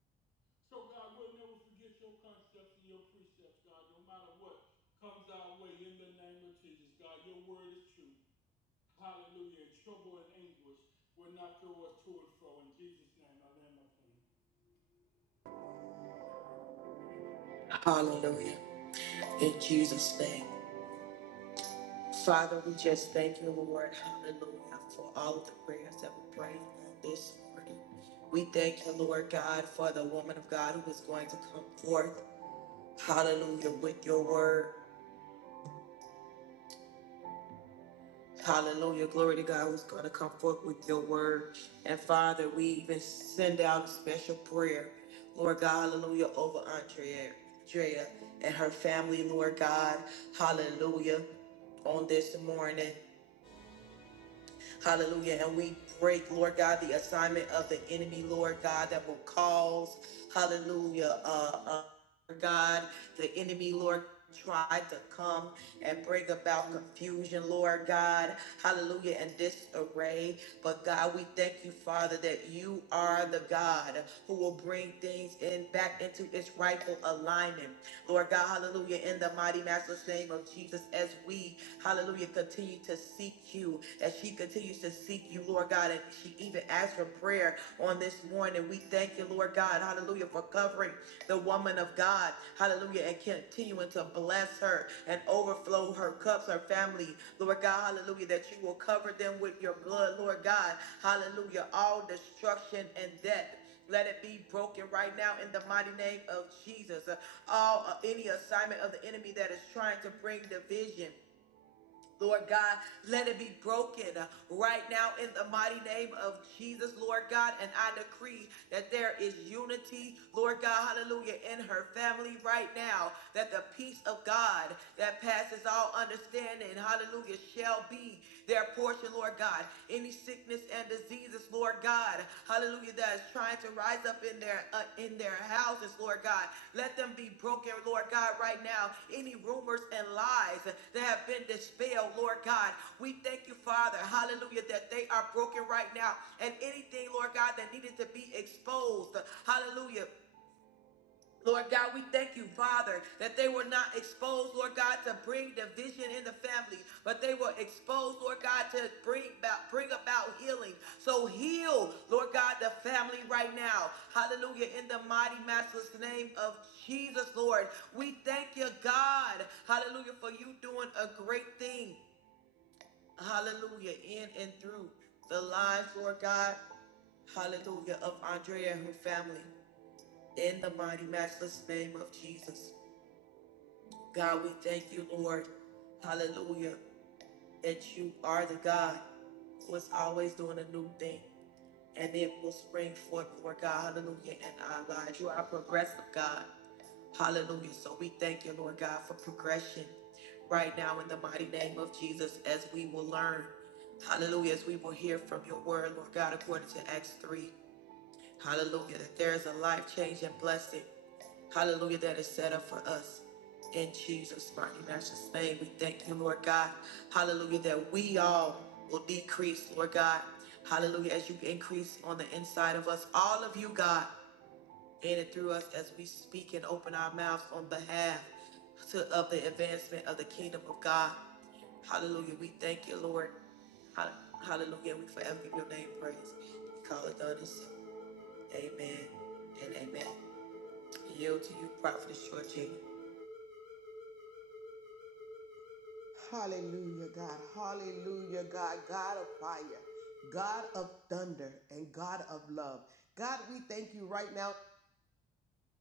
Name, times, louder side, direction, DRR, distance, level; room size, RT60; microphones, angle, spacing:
voice 1, 0.6-4.6 5.0-8.2 8.9-14.2 14.9-15.0 15.9-16.4, left 3 dB, 70° left, -4 dB, 2.3 m, -57 dB
voice 2, 15.5-61.8 62.3-111.2 111.5-150.7 151.4-172.0 173.2-174.9 175.2-177.0 177.2-243.3, right 13 dB, 85° right, 12 dB, 0.4 m, -36 dB
sound 1, 53.4-59.0, left 3 dB, 30° left, 1.5 m, -58 dB
sound 2, 235.1-250.8, left 2 dB, 85° left, 1.8 m, -51 dB
voice 3, 246.1-254.5, right 3 dB, 15° right, 7 dB, 0.3 m, -43 dB
6.1 x 3.0 x 5.4 m, 0.70 s
cardioid pair, 110°, 17 cm